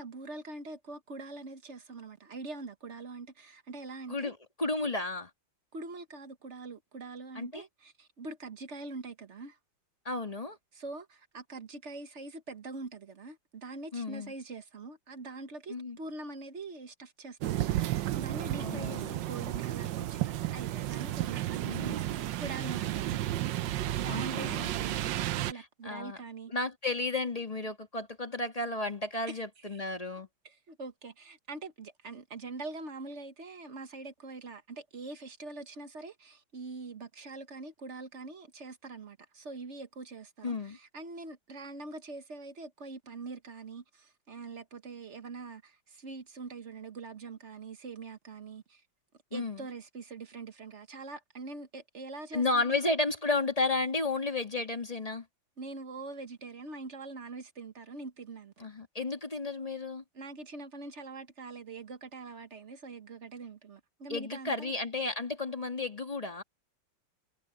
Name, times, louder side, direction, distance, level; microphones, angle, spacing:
voice 1, 0.0-4.3 5.7-9.6 10.7-26.5 29.3-29.4 29.7-29.8 30.4-48.8 49.3-53.1 55.6-58.7 60.1-64.7, right 3 dB, 40° right, 1.2 m, -44 dB
voice 2, 4.1-5.3 7.4-7.6 10.1-10.6 13.9-14.3 15.7-16.0 18.6-19.1 21.6-22.0 24.1-24.7 25.5-26.2 26.5-30.3 40.4-40.8 49.3-49.6 52.3-55.2 58.6-60.0 64.1-66.4, left 3 dB, 20° left, 2.2 m, -33 dB
sound 1, 17.4-25.5, right 14 dB, 70° right, 1.3 m, -32 dB
omnidirectional pair, 2.2 m